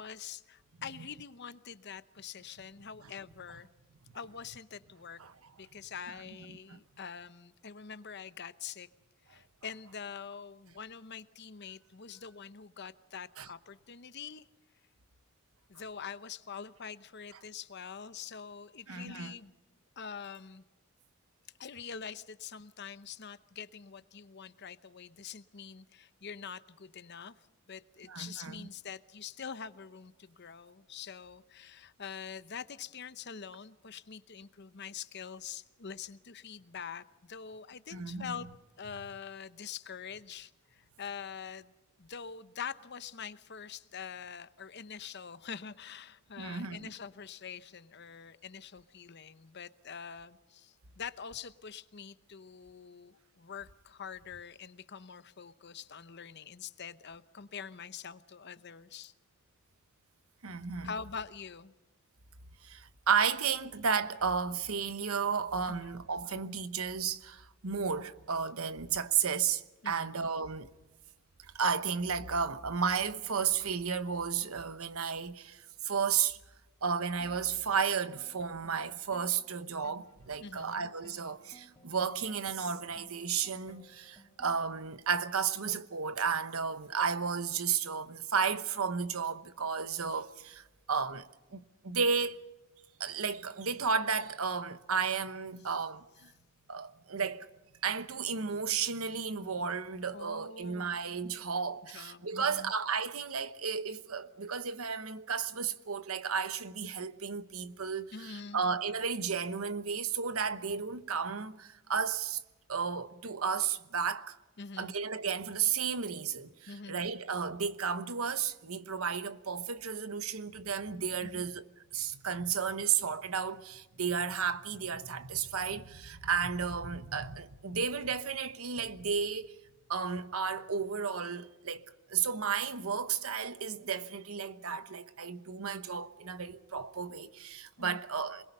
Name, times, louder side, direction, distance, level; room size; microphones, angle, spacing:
voice 1, 0.0-3.7 4.1-5.2 5.6-8.9 9.3-14.5 15.7-19.5 20.0-20.6 21.6-27.4 27.7-38.5 38.8-41.7 42.0-59.1 60.8-61.7 65.7-65.9 69.8-70.1 80.4-80.9 100.1-100.9 101.9-102.7 108.1-108.6 114.6-114.9 116.7-117.0 121.2-121.4 137.8-138.0, left 6 dB, 50° left, 0.8 m, -45 dB
voice 2, 18.9-19.3 28.1-28.7 37.9-38.3 46.4-46.9 60.4-60.9 62.6-70.7 71.5-76.4 76.8-91.2 91.5-92.5 93.0-96.3 96.7-97.5 97.8-112.4 112.7-114.4 114.8-121.6 121.9-129.6 129.9-131.8 132.1-138.4, right 6 dB, 85° right, 1.1 m, -33 dB
sound 1, 77.2-84.8, equal, 15° left, 2.9 m, -59 dB
28.0 x 21.5 x 5.5 m
head